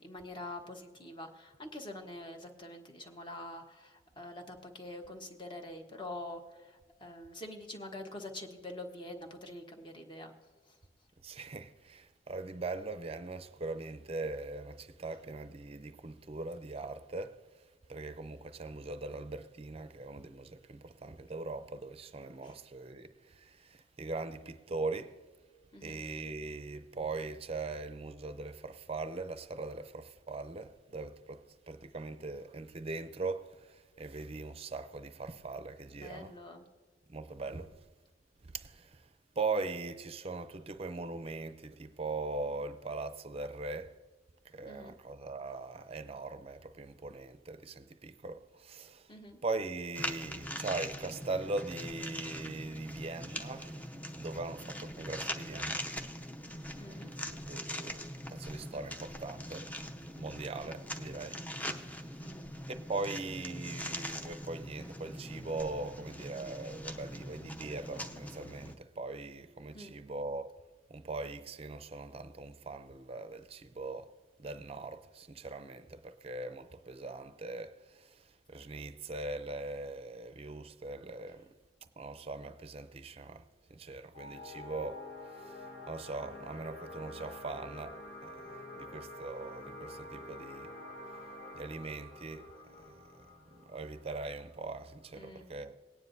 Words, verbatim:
in maniera positiva, anche se non è esattamente, diciamo, la, eh, la tappa che considererei, però eh, se mi dici magari cosa c'è di bello a Vienna potrei cambiare idea. Sì, allora, di bello Vienna sicuramente è una città piena di, di cultura, di arte, perché comunque c'è il Museo dell'Albertina, che è uno dei musei più importanti d'Europa, dove ci sono le mostre di, di grandi pittori, Mhm. e poi c'è il Museo delle Farfalle, la Serra delle Farfalle, dove tu prat- praticamente entri dentro e vedi un sacco di farfalle che girano, Bello. molto bello. Poi ci sono tutti quei monumenti, tipo il Palazzo del Re, che è una Mm. cosa enorme, proprio imponente, ti senti piccolo. Mhm. Poi c'è il castello di, di Vienna, dove hanno fatto il congresso di Vienna, Mhm. e un pezzo di storia importante, mondiale, direi. E poi, e poi niente, poi il cibo, come dire, vabbè, lì vai di birra sostanzialmente, poi come Mm. cibo un po' X, io non sono tanto un fan del, del cibo del nord, sinceramente, perché è molto pesante, schnitzel, le wurstel, le- non lo so, mi appesantisce, ma sincero, quindi il cibo, non lo so, a meno che tu non sia fan eh, di questo, di questo tipo di, di alimenti, eh, lo eviterei un po', eh, sincero, Mm. perché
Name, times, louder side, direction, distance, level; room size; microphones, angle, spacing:
voice 1, 0.0-10.3 10.6-10.8 22.4-22.5 25.7-26.0 35.9-36.7 44.6-44.9 49.1-49.4 56.8-57.1 62.2-62.5 69.7-69.9 95.1-95.5, left 1 dB, 30° left, 1.2 m, -46 dB
voice 2, 11.2-25.2 25.8-36.3 37.1-37.9 38.4-43.9 44.4-49.1 49.4-55.8 56.7-59.7 60.2-61.4 61.7-62.2 62.7-70.5 70.9-74.1 74.4-81.5 82.0-83.4 83.7-90.7 91.5-92.5 92.8-93.1 93.5-95.7, right 3 dB, 35° right, 0.6 m, -41 dB
sound 1, 50.0-68.8, equal, 10° left, 0.6 m, -42 dB
sound 2, 84.1-95.2, left 1 dB, 65° left, 1.4 m, -48 dB
18.5 x 9.6 x 2.7 m
head